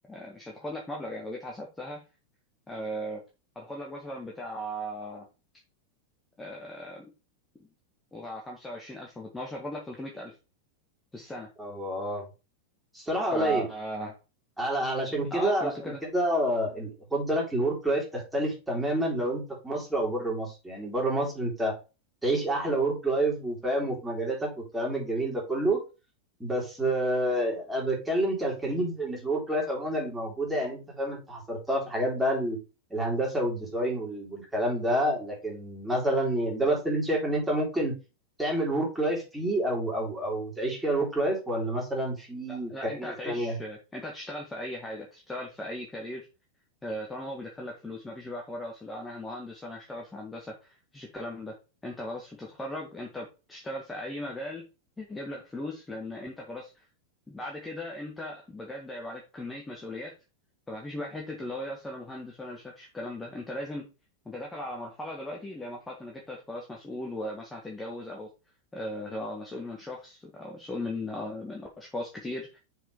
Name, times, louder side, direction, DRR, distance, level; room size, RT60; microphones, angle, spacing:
voice 1, 0.1-2.0 2.7-3.2 3.6-5.3 6.4-7.1 8.1-10.4 11.1-11.5 13.3-14.1 15.3-16.0 42.5-46.3 46.8-51.5 51.8-54.7 55.0-56.9 57.3-60.2 60.7-63.9 64.3-68.3 68.7-72.6, left 1 dB, 10° left, 0 dB, 1.7 m, -38 dB
voice 2, 11.6-12.2 12.9-13.7 14.6-21.7 22.2-25.8 26.4-32.6 32.9-38.0 38.4-43.6, right 1 dB, 5° right, -3 dB, 3.7 m, -28 dB
6.6 x 4.9 x 4.8 m, 0.31 s
figure-of-eight pair, 90°, 0 cm